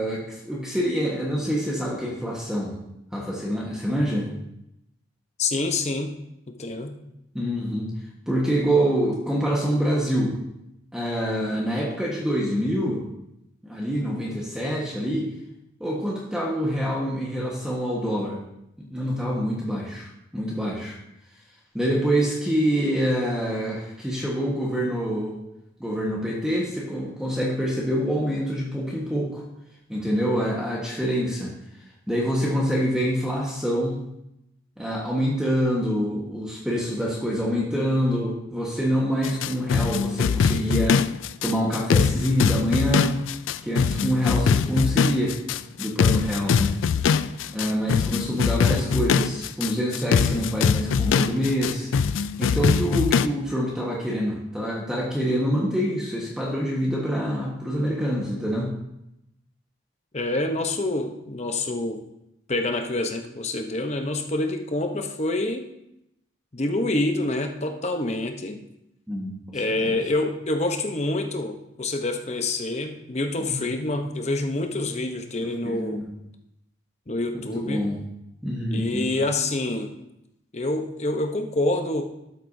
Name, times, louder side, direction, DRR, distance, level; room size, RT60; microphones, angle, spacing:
voice 1, 0.0-2.8 3.1-4.3 7.3-7.9 8.3-10.4 10.9-13.0 13.6-15.3 15.8-18.4 18.9-20.1 20.3-21.0 21.7-25.4 25.8-29.4 29.9-31.5 32.1-34.0 34.8-41.0 41.4-43.2 43.6-45.4 45.8-46.8 47.5-51.9 52.4-58.7 69.1-70.0 73.5-73.6 75.4-76.1 77.5-78.0 78.4-79.1, equal, 5° right, -4 dB, 1.3 m, -26 dB
voice 2, 5.4-6.1 6.5-7.0 60.1-62.0 62.5-65.7 66.5-68.6 69.5-76.0 77.1-77.8 78.7-79.9 80.5-82.0, left 2 dB, 35° left, 5 dB, 0.9 m, -27 dB
sound 1, 39.2-53.3, left 6 dB, 85° left, 0.4 m, -22 dB
12.5 x 7.8 x 2.7 m, 0.83 s
head